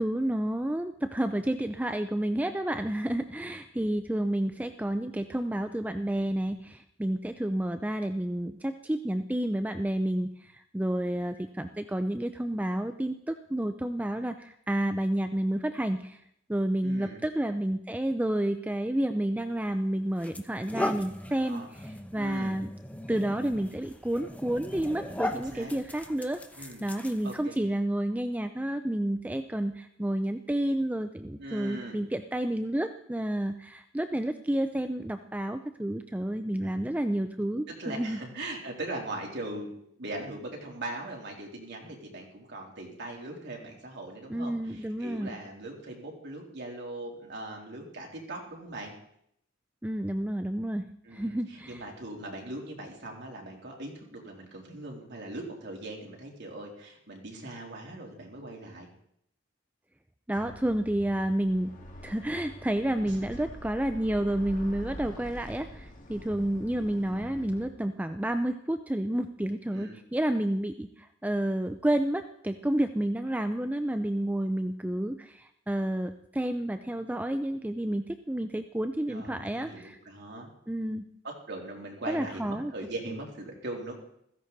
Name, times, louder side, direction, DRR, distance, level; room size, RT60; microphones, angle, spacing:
voice 1, 0.0-16.2 16.5-21.6 22.1-22.7 23.1-38.2 44.3-45.4 49.8-51.8 60.3-61.7 62.0-80.0 80.7-81.1 82.1-82.7 83.1-83.2, right 1 dB, 10° right, 8 dB, 0.5 m, -30 dB
voice 2, 16.8-17.2 21.3-21.7 22.1-22.6 25.3-25.7 26.6-26.8 27.2-27.6 31.4-32.0 36.6-36.8 37.7-39.7 40.0-48.9 51.0-58.9 63.0-63.3 69.7-70.0 79.1-80.5 81.2-83.9, right 2 dB, 60° right, 0 dB, 3.4 m, -40 dB
sound 1, 19.4-19.6 20.2-27.6, left 1 dB, 10° left, 1.0 m, -38 dB
sound 2, 60.3-67.7, left 1 dB, 45° left, 2.3 m, -45 dB
15.5 x 14.5 x 4.1 m, 0.74 s
head